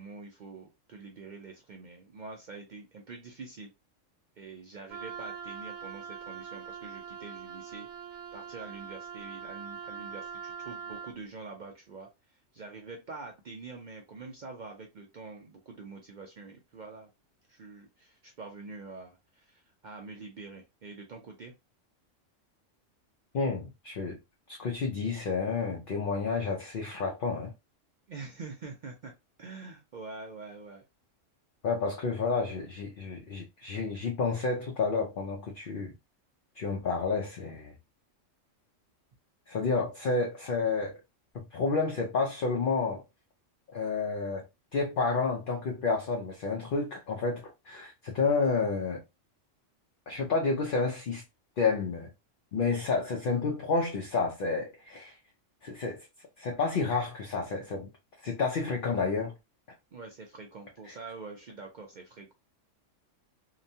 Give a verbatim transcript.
où il faut te libérer l'esprit, mais moi, ça a été un peu difficile. Et j'arrivais pas à tenir pendant cette transition parce que je quittais du lycée, partir à l'université. À l'université, tu trouves beaucoup de gens là-bas, tu vois. J'arrivais pas à tenir, mais quand même, ça va avec le temps, beaucoup de motivation. Et puis voilà, je, je suis parvenu à, à me libérer. Et de ton côté? Hmm, je- ce que tu dis, c'est un témoignage assez frappant, hein. Ouais, ouais, ouais. Ouais, parce que voilà, j'ai- j'ai- j'ai- j'ai- j'y pensais tout à l'heure pendant que tu, tu en parlais. C'est, c'est-à-dire, c'est, c'est, le problème, c'est pas seulement euh, tes parents en tant que personne, mais c'est un truc, en fait, c'est un, je ne vais pas dire que c'est un système, mais ça, c'est c'est un peu proche de ça. C'est, c'est c'est- c'est pas si rare que ça. C'est c'est- c'est assez fréquent d'ailleurs. Ouais, c'est fréquent. Pour ça, ouais, je suis d'accord, c'est fréquent.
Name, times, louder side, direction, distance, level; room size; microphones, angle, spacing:
voice 1, 0.0-3.7 4.4-17.1 17.5-21.5 28.1-29.1 29.4-30.8 59.9-62.3, right 3 dB, 60° right, 0.5 m, -45 dB
Wind instrument woodwind instrument, 4.9-11.2, right 7 dB, 85° right, 1.0 m, -42 dB
voice 2, 23.3-24.2 24.5-27.5 31.6-35.9 36.6-37.7 39.5-41.0 41.3-43.0 43.7-44.4 44.7-49.0 50.1-51.2 51.6-52.1 52.5-55.2 55.6-56.0 56.4-57.9 58.2-59.3, left 4 dB, 55° left, 0.6 m, -30 dB
2.8 x 2.2 x 2.6 m
omnidirectional pair, 1.3 m